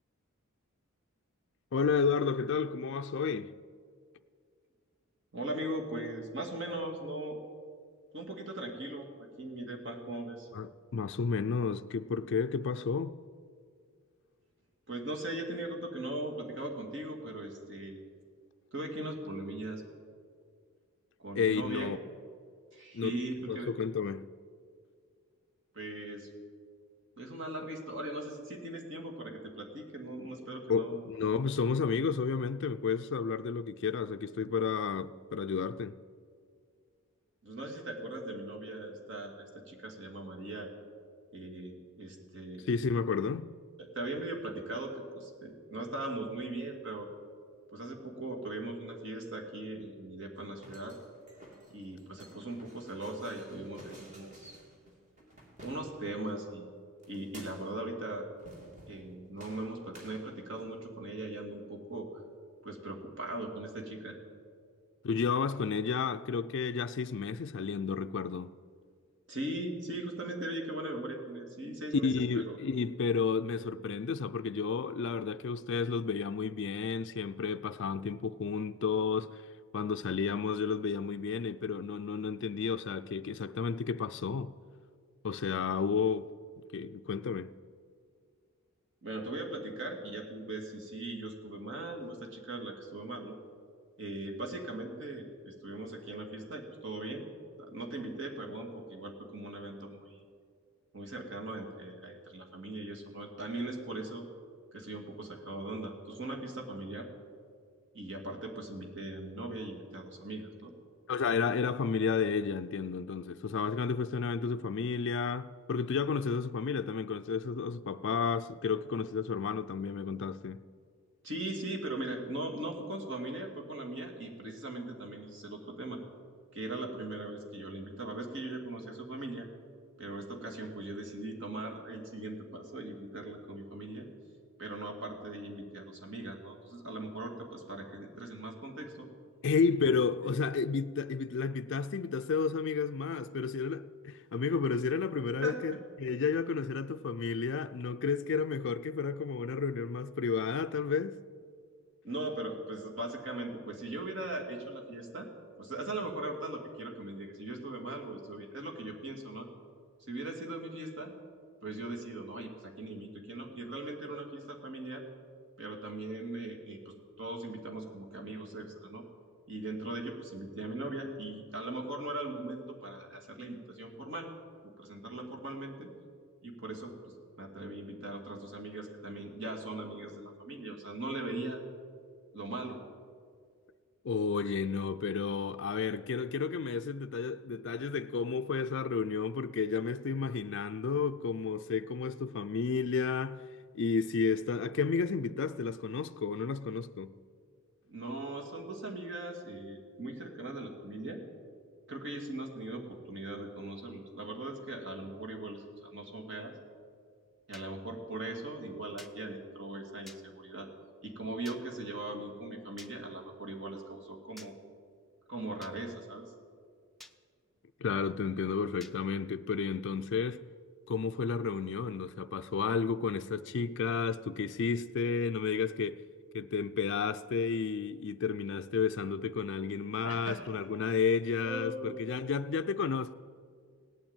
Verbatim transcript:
Hola Eduardo, ¿qué tal? ¿Cómo vas hoy? Hola amigo, pues más o menos, no, un poquito tranquilo aquí en mi depa, ¿cómo ves? Ah, más o menos, ¿qué por qué? ¿Qué pasó? Pues no sé, ya tenía rato que no platicaba contigo, pero este, tuve aquí unos problemillas con mi Ey, novia no, no, ¿qué y pasó? porque, Cuéntame. pues, es una larga historia, no sé si, si tienes tiempo para que te platique, no, no espero que Oh, no. no, pues somos amigos, obviamente, me puedes hablar de lo que quieras, aquí estoy para, para ayudarte. Pues no sé si te acuerdas de mi novia, esta, esta chica se llama María, y este, Sí, sí, me acuerdo. te había medio platicado que pues eh, no estábamos muy bien, pero pues hace poco tuvimos una fiesta aquí en mi depa en la ciudad y pues se puso un poco celosa y tuvimos ahí unos, unos temas y, y, y la verdad ahorita eh, no, no hemos plat- no he platicado mucho con ella y ando un poco pues preocupado con esta chica. Tú llevabas con ella, creo que ya seis meses saliendo, recuerdo. Sí, sí, justamente, oye, qué buena memoria tienes. Sí, seis meses, pero Y, y pero me sorprende, o sea, porque yo la verdad que ustedes los veía muy bien, siempre pasaban tiempo juntos, cuando salíamos yo los veía muy bien, eh, pero no, no, no entendí, o sea, qué, qué exactamente qué pasó. O sea, hubo, qué, cuéntame. bueno, te voy a platicar y ya tú ves si sí yo estuve mal o esta chica la que estuvo mal, ¿no? Eh, básicamente estuvimos aquí en la fiesta y pues todo bien. No te invité, perdón, porque igual fue como un evento muy, muy cercano entre, entre la familia y eso, ¿no? También es por eso que estoy un poco sacado de onda. Entonces fue una fiesta familiar y aparte pues invité a mi novia y invité a dos amigas, ¿no? O sea, era, era familia de ella, entiendo, entonces. O sea, básicamente fuiste a un evento de su familia, porque tú ya conoces a su familia también, conoces a sus, a sus papás, creo que conoces a su hermano también, me contaste. Sí, sí, pero mira, no, no fue con su familia, fue con la mía y precisamente también ese es el otro tema, que era la primera vez que yo la invitaba. Ves que yo ya conocía a su familia, pero esta ocasión pues yo decidí tomar el siguiente paso y invitarla con mi familia, pero no aparte de ella invité a dos amigas, ¿no? Entonces a lo mejor ahorita pues para que entres en más contexto, Ey, pero, o este, sea, invita- invita- la invitaste, invitaste a dos amigas más, pero si era la, amigo, pero si era la primera vez que, que ella iba a conocer a tu familia, ¿no crees que era mejor que fuera como una reunión más privada, tal vez? no, pero pues básicamente, pues si yo hubiera hecho la fiesta, pues es a lo mejor ahorita lo que quiero que me digas, si yo estuve mal o estuve bien, es lo que yo pienso, ¿no? Si hubiera sido mi fiesta, pues yo decido, no, oye, pues a quién invito y quién no. Y realmente era una fiesta familiar, pero también, eh, eh, pues todos invitamos como que amigos extra, ¿no? Y dentro de ello, pues invité a mi novia y a lo mejor no era el momento para hacer la invitación formal o presentarla formalmente. Y por eso, pues me atreví a invitar a otras dos amigas que también ya son amigas de la familia. O sea, no le veía lo malo. Oye, no, pero a ver, quiero, quiero que me des en detalle- detalles de cómo fue esa reunión, porque ya me estoy imaginando cómo sé cómo es tu familia y si está... ¿A qué amigas invitaste? ¿Las conozco o no las conozco? No, son dos amigas eh, muy cercanas de la familia. Creo que ellas sí no has tenido oportunidad de conocerlos. La verdad es que a lo mejor igual, o sea, no son feas y a lo mejor por eso igual a ella le entró esa inseguridad. Y como vio que se llevaba bien con mi familia, a lo mejor igual les causó como, como rareza, ¿sabes? Claro, te entiendo perfectamente, pero y entonces, ¿cómo fue la reunión? O sea, ¿pasó algo con estas chicas? ¿Tú qué hiciste? No me digas que, que te empedaste y, y terminaste besándote con alguien más, con alguna de ellas, porque ya, ya, ya te conozco.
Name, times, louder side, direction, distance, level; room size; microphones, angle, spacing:
voice 1, 1.7-3.5 10.5-13.2 21.4-22.0 22.9-23.1 23.5-24.2 30.7-36.0 42.7-43.5 65.0-68.5 72.0-79.4 79.7-84.5 85.2-86.3 86.7-87.5 111.1-120.6 139.4-151.2 184.0-193.4 193.7-197.1 217.8-220.4 220.9-226.0 226.3-233.1, left 5 dB, 55° left, 0.4 m, -32 dB
voice 2, 5.3-7.4 8.1-10.5 14.9-18.0 18.7-19.8 21.2-21.9 22.7-23.7 25.7-26.3 27.2-31.1 37.4-40.7 41.3-42.6 43.8-47.1 47.7-51.0 51.7-54.6 55.6-56.7 57.1-58.3 58.9-62.2 62.6-64.2 69.3-72.6 89.0-93.4 94.0-97.2 97.6-100.2 100.9-104.2 104.7-107.1 107.9-110.7 121.2-126.0 126.5-129.5 130.0-134.1 134.6-139.1 139.8-139.9 145.4-145.6 152.0-155.3 155.6-159.5 160.1-161.1 161.6-165.0 165.6-169.0 169.5-174.3 174.8-175.9 176.4-176.9 177.4-181.6 182.3-182.8 197.9-201.2 201.9-206.5 207.5-210.7 211.0-214.5 215.3-216.2 230.0-230.5 231.4-232.0, right 2 dB, 55° right, 2.3 m, -40 dB
sound 1, 50.4-56.3 57.0-57.9 58.4-59.1 59.4-60.8, equal, 35° right, 2.6 m, -54 dB
sound 2, 207.5-207.7 209.0-209.1 210.1-210.2 211.4-211.6 212.8-212.9 214.4-214.5 215.6-215.8 217.0-217.2 218.8-219.0, left 2 dB, ahead, 0.5 m, -50 dB
17.5 x 8.9 x 8.9 m
head